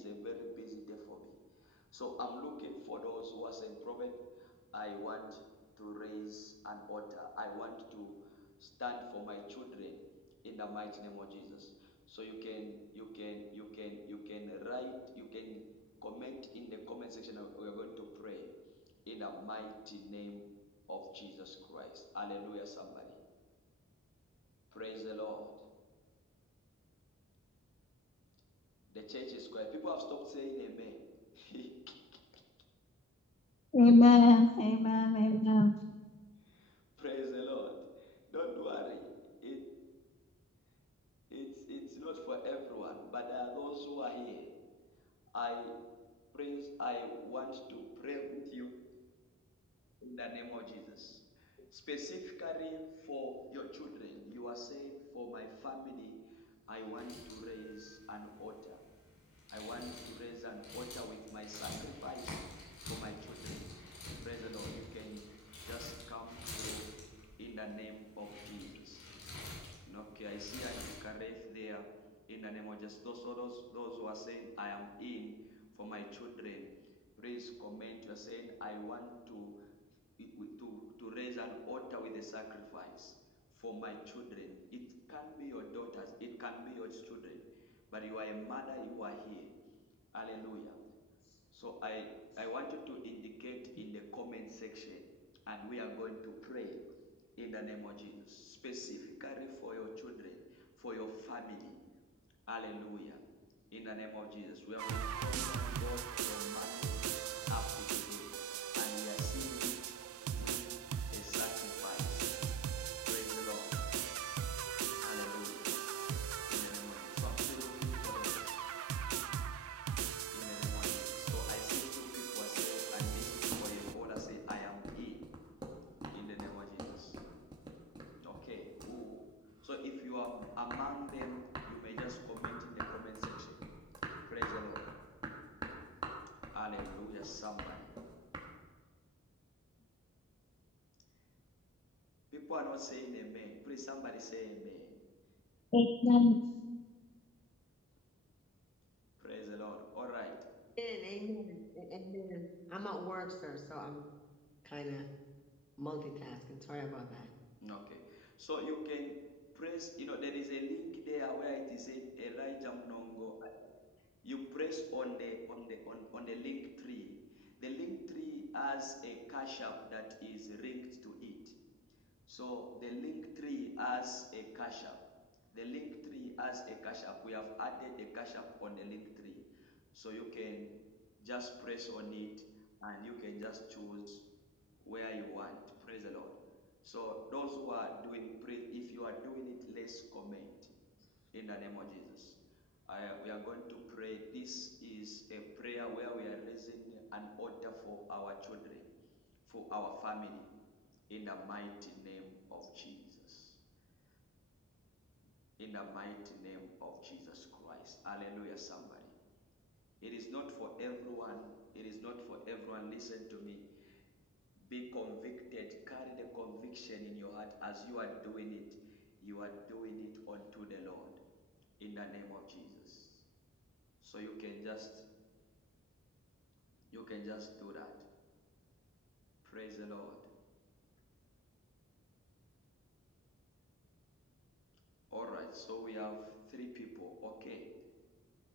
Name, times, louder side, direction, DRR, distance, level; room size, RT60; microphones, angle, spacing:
voice 1, 0.0-1.4 1.6-5.4 5.8-10.0 10.4-15.6 16.0-18.5 19.1-20.5 20.9-23.2 24.7-25.5 28.9-31.0 31.3-31.9 32.3-32.4 36.5-39.1 39.4-39.6 41.3-44.5 45.3-45.8 46.3-48.7 50.0-58.8 59.5-62.4 62.9-63.7 64.2-65.2 65.6-66.9 67.4-69.1 69.9-71.9 72.3-76.7 77.2-79.5 80.2-83.1 83.6-87.4 87.9-89.5 90.1-90.8 91.5-92.1 92.4-95.1 95.5-96.8 97.4-101.8 102.5-103.2 103.7-108.3 108.8-109.9 110.3-110.7 111.1-112.3 113.0-113.7 115.0-115.7 116.5-118.6 120.3-125.3 126.1-127.2 128.2-129.2 129.6-133.6 134.3-134.9 136.5-137.9 142.3-145.0 149.2-150.4 157.6-159.2 159.5-163.7 164.2-171.4 172.3-175.0 175.5-180.7 181.2-182.3 182.8-184.2 184.8-186.3 186.8-190.6 191.3-192.3 192.9-198.9 199.5-200.5 201.1-203.6 205.6-209.0 210.0-214.0 214.6-218.6 218.9-221.1 221.8-223.2 224.0-225.0 226.9-227.9 229.4-230.2 235.1-237.6, left 1 dB, 60° left, 5 dB, 1.6 m, -45 dB
voice 2, 33.7-35.7 145.7-146.4, left 3 dB, 30° left, 9 dB, 0.4 m, -24 dB
sound 1, 57.0-71.0, left 2 dB, 75° left, 3.4 m, -49 dB
sound 2, 104.8-123.9, right 9 dB, 80° right, 0.4 m, -39 dB
sound 3, 123.5-128.6 128.8-129.9 130.2-138.5, right 2 dB, 20° right, 1.3 m, -45 dB
voice 3, 150.8-154.1 154.6-155.1 155.8-157.3, left 1 dB, 5° left, 3 dB, 1.0 m, -44 dB
13.5 x 7.1 x 6.1 m, 1.4 s
head